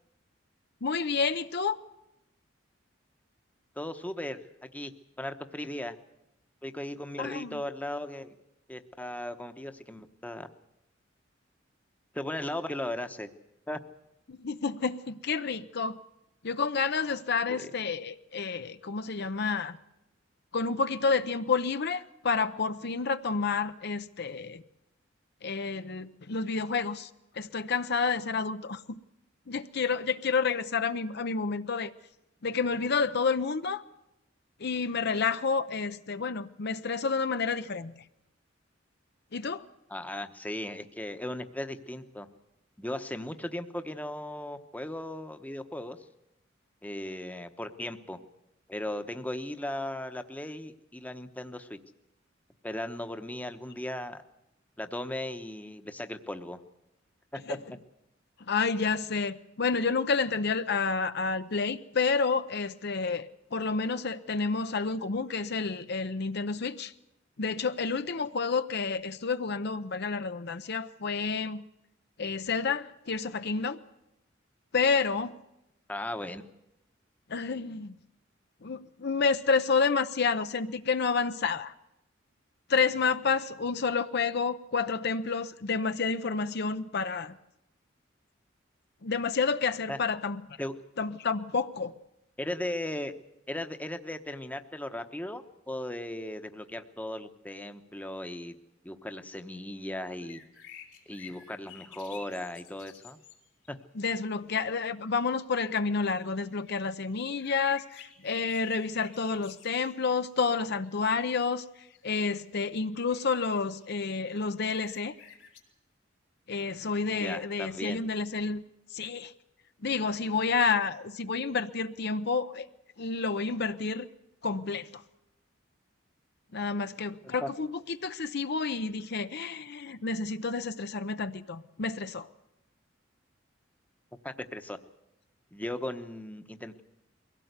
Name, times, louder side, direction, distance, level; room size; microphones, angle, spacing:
voice 1, 0.8-1.8 7.2-7.6 14.3-16.0 16.4-19.8 20.5-24.6 25.4-27.1 27.3-29.0 29.5-31.9 32.4-33.8 34.6-38.0 39.3-39.6 57.5-57.6 58.5-66.9 67.4-71.7 72.2-73.8 74.7-75.4 77.3-78.0 78.6-81.7 82.7-87.4 89.0-90.4 91.0-91.9 103.9-111.6 112.0-115.1 116.5-118.6 118.9-119.3 119.8-122.7 123.0-124.1 124.4-125.0 126.5-132.3, left 4 dB, 60° left, 0.7 m, -29 dB
voice 2, 3.8-4.9 5.2-6.0 6.6-8.3 8.7-10.5 12.1-13.3 13.7-13.8 17.5-17.7 39.9-42.3 42.8-46.0 46.8-48.2 48.7-51.8 52.6-54.2 54.8-56.6 57.3-57.6 75.9-76.4 89.9-90.0 90.6-90.7 92.4-93.1 93.5-98.5 98.8-100.4 101.1-103.2 103.7-103.8 117.1-118.0 127.4-127.5 134.2-134.8 135.5-136.8, left 1 dB, 10° left, 1.0 m, -37 dB
sound 1, 100.0-103.8 105.2-105.3 105.5-105.7 106.0-110.3 110.8-115.6, left 8 dB, 85° left, 3.8 m, -53 dB
22.5 x 16.5 x 8.1 m
head